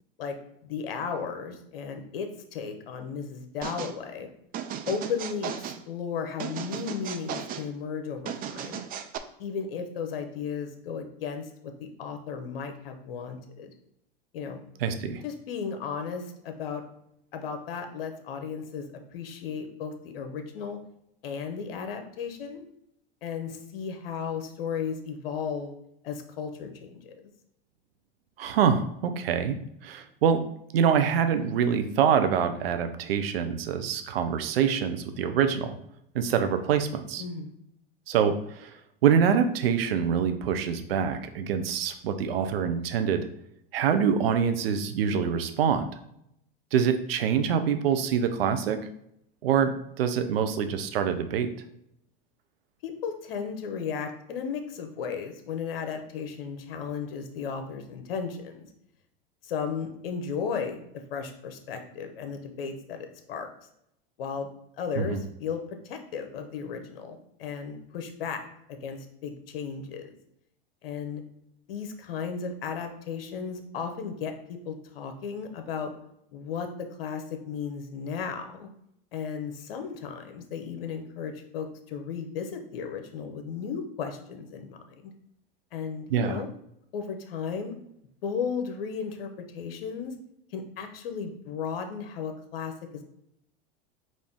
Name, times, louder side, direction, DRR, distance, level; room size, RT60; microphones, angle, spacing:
voice 1, 0.6-4.3 4.9-8.8 9.4-13.7 14.3-14.6 15.2-16.8 17.3-20.8 21.2-22.6 23.2-25.7 26.0-27.1 37.2-37.5 52.8-58.7 59.4-60.8 61.1-63.5 64.2-64.5 64.8-70.1 70.8-71.2 71.7-75.9 76.3-78.7 79.1-84.8 85.7-86.5 86.9-87.7 88.2-90.1 90.5-93.0, left 6 dB, 75° left, 6 dB, 0.8 m, -35 dB
sound 1, 3.6-4.0 4.5-5.8 6.4-7.7 8.3-9.2, right 9 dB, 30° right, 0.4 m, -36 dB
voice 2, 14.8-15.2 28.4-29.6 29.8-30.4 30.7-35.8 36.1-37.2 38.1-43.3 43.7-45.9 46.7-48.8 49.4-51.5 65.0-65.2 86.1-86.4, right 7 dB, 80° right, 8 dB, 0.6 m, -25 dB
5.1 x 2.6 x 3.6 m, 0.75 s
hypercardioid pair, 95°, 29 cm